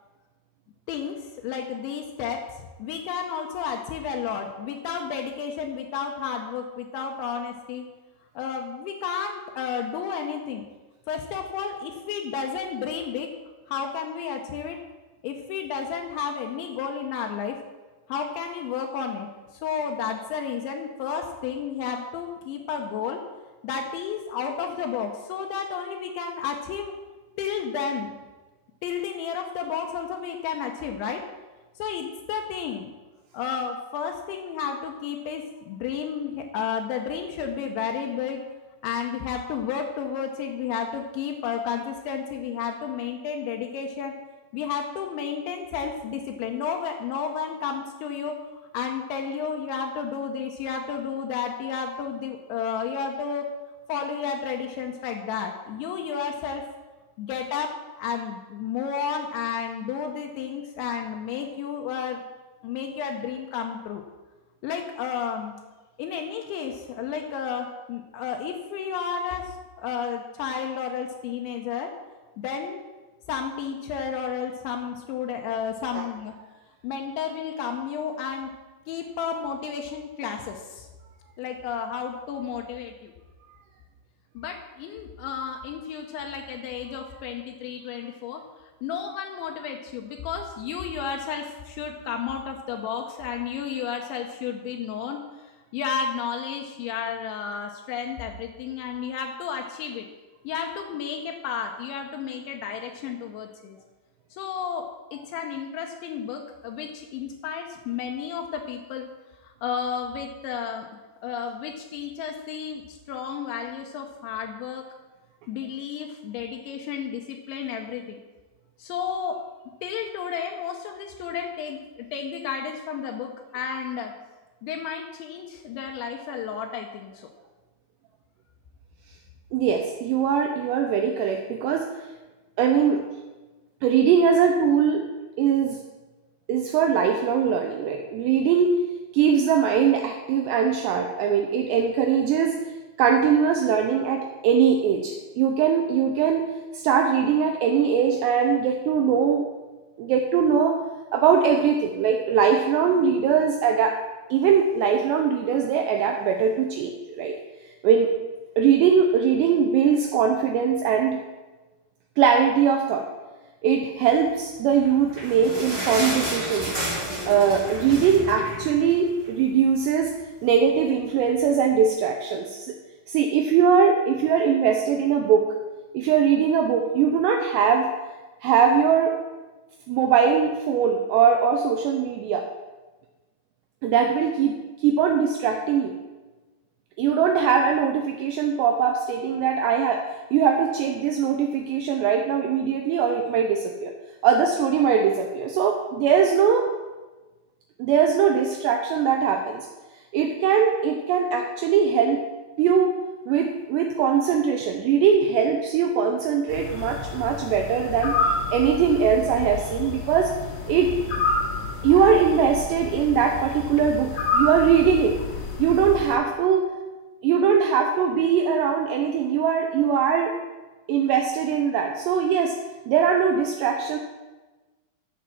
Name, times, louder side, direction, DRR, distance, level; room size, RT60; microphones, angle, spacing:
voice 1, 0.9-2.4 2.8-7.8 8.4-10.6 11.1-13.3 13.7-14.8 15.2-17.6 18.1-23.2 23.6-26.9 27.4-28.1 28.8-31.2 31.8-32.9 33.3-38.4 38.8-44.1 44.5-48.4 48.7-53.5 53.9-56.6 57.2-62.2 62.6-64.0 64.6-65.5 66.0-71.9 72.4-72.8 73.3-76.3 76.8-78.5 78.9-80.9 81.4-83.1 84.3-88.4 88.8-100.1 100.4-103.8 104.3-109.1 109.4-110.9 111.2-114.9 115.5-118.2 118.8-119.4 119.8-124.2 124.6-127.3, left 7 dB, 85° left, 3 dB, 3.1 m, -32 dB
voice 2, 129.5-131.8 132.6-133.0 133.8-135.0 135.4-135.8 136.5-138.7 139.1-142.5 143.0-146.5 146.7-149.5 150.0-150.8 151.1-154.0 154.3-157.3 157.8-158.1 158.6-161.2 162.2-163.0 163.6-166.8 167.3-170.1 170.4-172.7 173.1-175.5 175.9-177.9 178.4-179.1 179.9-182.4 183.8-185.9 187.0-190.0 190.3-193.9 194.2-196.7 197.8-199.7 200.1-202.2 202.6-202.9 203.3-208.2 208.5-210.3 210.7-211.0 211.8-215.2 215.6-216.7 217.2-220.3 220.9-222.5 222.9-224.0, right 7 dB, 80° right, 3 dB, 2.7 m, -21 dB
sound 1, 164.7-169.5 169.8-169.9 170.2-170.4 171.0-171.1, equal, 15° right, 1.7 m, -31 dB
sound 2, 206.5-216.2, left 3 dB, 55° left, 2.2 m, -29 dB
10.5 x 7.2 x 7.2 m, 1.2 s
omnidirectional pair, 5.3 m